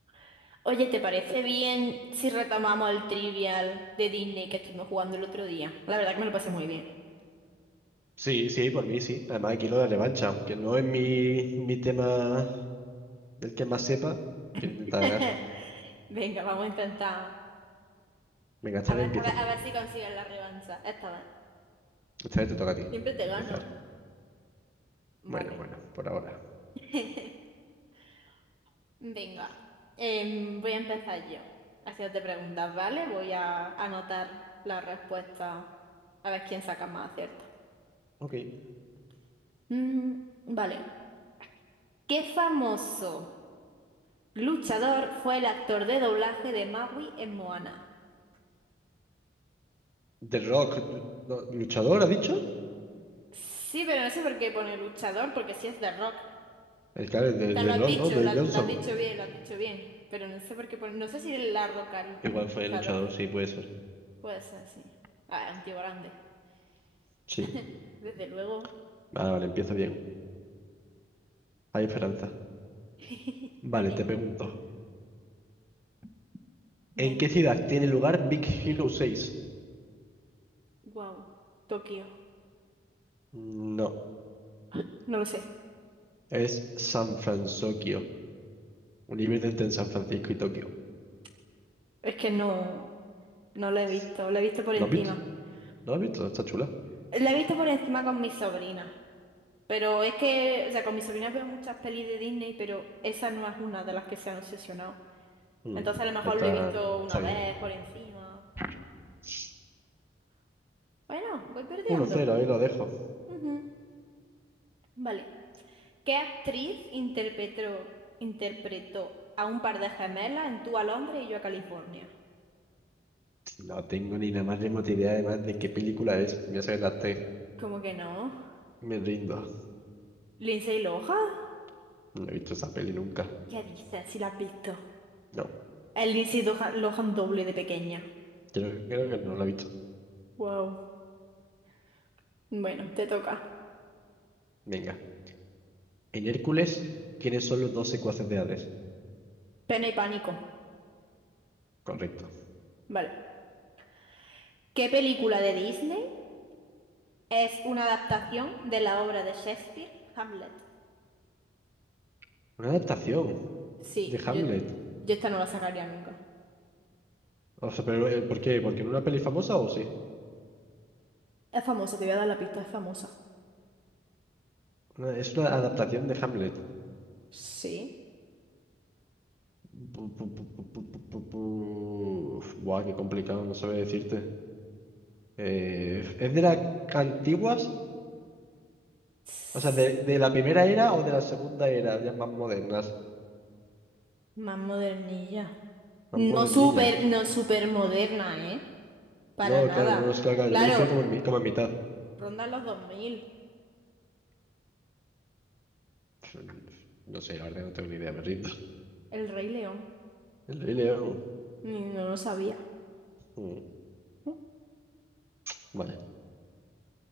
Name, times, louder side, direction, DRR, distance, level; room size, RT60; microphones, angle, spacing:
voice 1, 0.1-6.9 15.0-17.3 18.9-21.2 22.9-23.7 25.2-25.6 26.9-27.3 28.0-28.2 29.0-29.5 30.0-31.4 31.9-34.4 34.6-35.6 36.2-37.3 39.7-40.2 40.5-40.8 42.1-43.3 44.3-47.8 53.3-56.1 57.6-59.8 60.1-62.4 62.7-63.0 64.2-64.7 65.3-66.1 67.4-67.6 68.0-68.7 73.0-73.4 73.8-74.1 77.0-77.2 80.9-81.2 81.7-82.1 84.7-85.4 92.0-92.9 93.5-95.2 95.5-95.7 97.1-98.9 99.7-104.9 105.7-108.5 111.1-112.2 113.3-113.6 115.0-115.3 115.7-117.9 118.2-119.1 119.4-122.1 127.6-128.5 130.4-131.4 133.5-134.8 136.0-138.1 140.4-140.8 142.5-143.4 149.7-150.4 152.9-153.1 154.0-154.5 154.8-156.1 157.3-159.9 160.1-160.5 163.8-164.4 165.0-166.2 171.5-173.1 177.3-177.9 189.3-189.6 194.4-195.5 196.2-198.6 199.4-200.0 200.5-200.9 202.2-203.2 209.1-209.9 211.6-212.6 214.3-214.4, right 2 dB, 30° right, 6 dB, 1.0 m, -31 dB
voice 2, 8.2-12.6 13.4-14.2 14.6-15.2 18.6-19.1 22.2-22.9 23.2-23.6 25.3-26.4 38.2-38.5 50.2-51.0 51.3-52.4 56.9-58.7 62.2-63.7 67.3-67.5 69.1-70.0 71.7-72.3 73.6-74.5 77.0-79.3 83.3-83.9 86.3-88.0 89.1-90.6 94.8-95.0 95.9-96.7 105.6-105.9 106.4-106.7 107.1-107.4 108.6-108.7 109.2-109.5 111.9-112.9 123.6-127.2 128.8-129.5 132.1-133.3 135.3-135.5 138.5-139.7 144.7-145.0 146.1-146.8 147.2-148.6 151.9-152.3 162.6-163.3 164.1-164.6 167.6-169.9 175.0-176.5 179.7-180.5 180.7-184.3 185.4-186.6 186.9-187.7 189.5-192.9 196.1-196.9 199.4-201.7 206.2-206.6 207.1-208.6 210.5-211.2 213.4-213.6 215.5-216.0, right 1 dB, 15° right, 6 dB, 1.7 m, -29 dB
23.0 x 22.0 x 9.6 m, 2.1 s
head